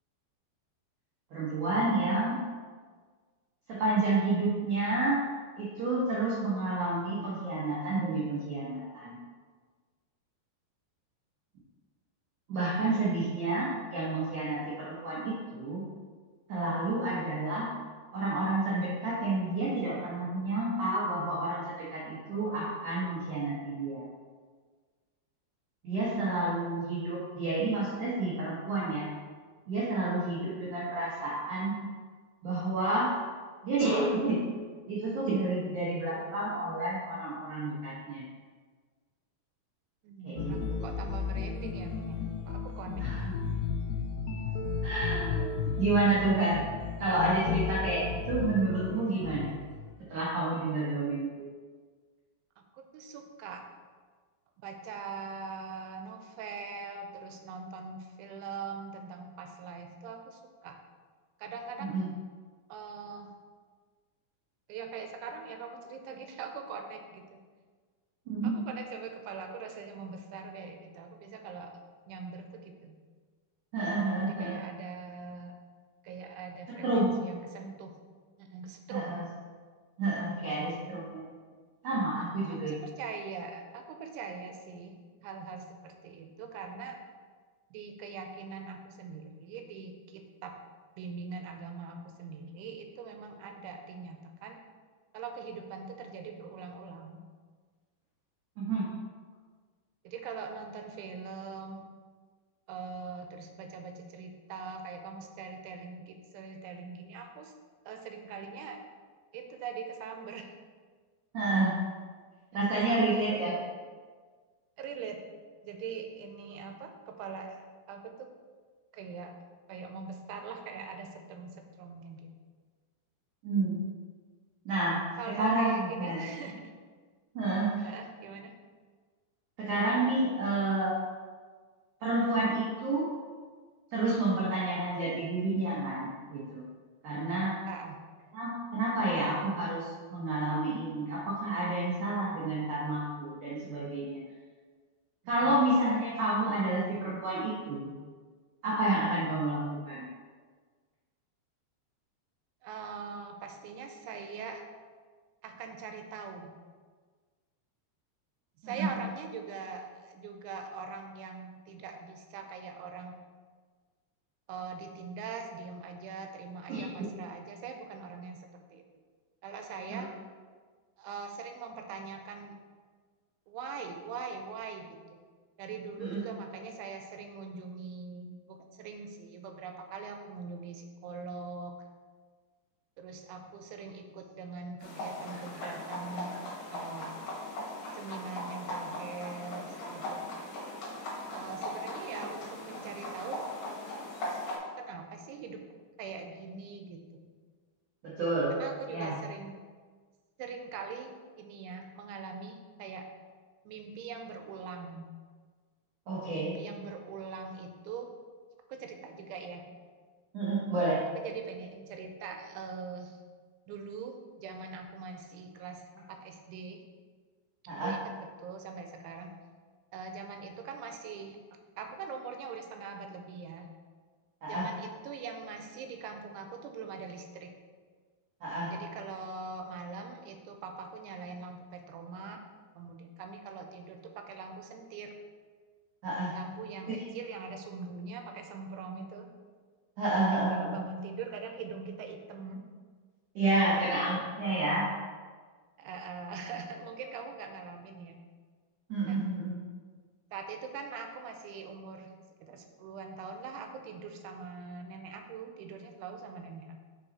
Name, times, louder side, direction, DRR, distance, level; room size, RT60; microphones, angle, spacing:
voice 1, 1.3-2.4 3.7-5.2 5.6-9.2 12.5-15.9 16.5-17.7 18.1-24.1 25.8-29.1 29.7-31.8 32.4-33.1 33.6-34.5 34.9-38.3 40.2-40.9 43.0-43.3 44.8-46.6 47.0-49.6 50.1-51.5 61.8-62.1 68.3-68.5 73.7-74.6 76.8-77.2 78.9-79.2 80.0-81.2 81.8-82.8 98.6-98.9 111.3-111.8 112.5-113.5 123.4-123.8 124.7-126.3 127.3-127.9 129.6-131.0 132.0-133.1 133.9-136.6 137.0-137.6 138.3-144.2 145.3-147.9 148.6-150.1 158.6-158.9 166.7-166.8 169.9-170.0 176.0-176.2 198.0-198.6 198.9-199.2 206.1-206.6 210.3-211.1 217.7-218.0 224.4-224.7 228.4-228.8 236.0-236.3 236.9-237.1 240.0-240.8 243.4-244.9 248.9-249.6, right 2 dB, 65° right, -7 dB, 2.0 m, -30 dB
voice 2, 40.0-43.3 52.6-53.7 54.6-60.8 61.4-62.1 62.7-63.3 64.7-67.4 68.4-71.8 72.1-73.0 74.2-75.6 76.0-78.0 78.4-79.2 80.4-80.7 82.3-87.0 87.7-90.6 91.0-94.6 95.1-97.2 100.0-101.9 102.7-107.5 107.9-108.8 109.3-110.5 112.8-113.5 114.8-115.2 115.6-118.3 118.9-119.4 119.7-122.3 125.1-126.7 127.8-128.6 137.7-138.0 145.2-145.6 149.1-149.3 152.6-154.6 155.4-156.5 158.6-163.2 164.5-168.9 169.4-170.1 171.0-172.6 173.5-175.2 175.6-181.7 183.0-187.2 187.9-190.2 191.3-193.5 194.8-195.6 196.0-197.3 198.5-199.6 200.4-203.1 203.7-205.1 206.3-208.1 208.7-209.7 211.2-213.2 213.7-216.8 217.7-219.3 219.9-221.4 221.8-223.7 224.5-227.5 228.7-232.4 232.8-235.2 236.3-239.3 240.3-242.7 245.8-248.2 249.1-249.2 250.3-252.1 252.4-256.8, right 5 dB, 90° right, 5 dB, 3.0 m, -42 dB
sound 1, 40.4-49.9, left 6 dB, 80° left, 2.4 m, -34 dB
sound 2, 184.8-194.6, left 1 dB, 55° left, 2.6 m, -39 dB
6.5 x 5.6 x 4.2 m, 1.5 s
omnidirectional pair, 5.4 m